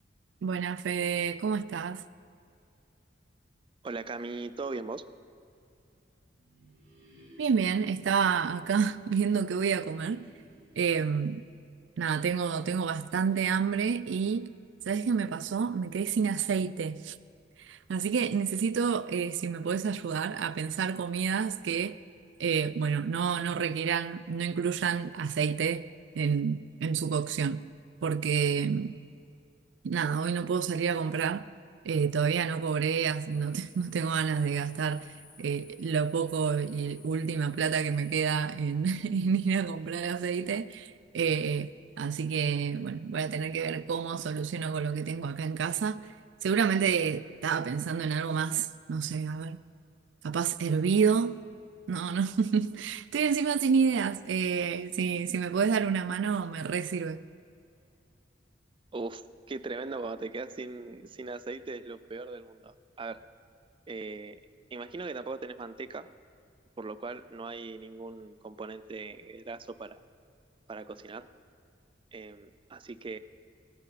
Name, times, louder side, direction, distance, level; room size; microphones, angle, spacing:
voice 1, 0.4-2.0 7.4-10.3 10.8-11.5 12.0-14.5 14.9-17.2 17.6-22.0 22.4-25.9 26.1-27.6 28.0-29.0 29.8-31.5 31.8-35.1 35.4-46.0 46.4-49.6 50.2-51.4 51.9-57.2, right 6 dB, 90° right, 0.4 m, -29 dB
voice 2, 3.8-5.1 58.9-59.2 59.5-63.2 63.9-64.4 64.7-66.1 66.8-70.0 70.7-71.3 72.1-73.2, right 3 dB, 30° right, 0.4 m, -39 dB
sound 1, 6.2-12.7, equal, 75° right, 4.3 m, -57 dB
sound 2, 33.3-40.4, left 4 dB, 25° left, 2.4 m, -58 dB
19.0 x 14.0 x 4.1 m
head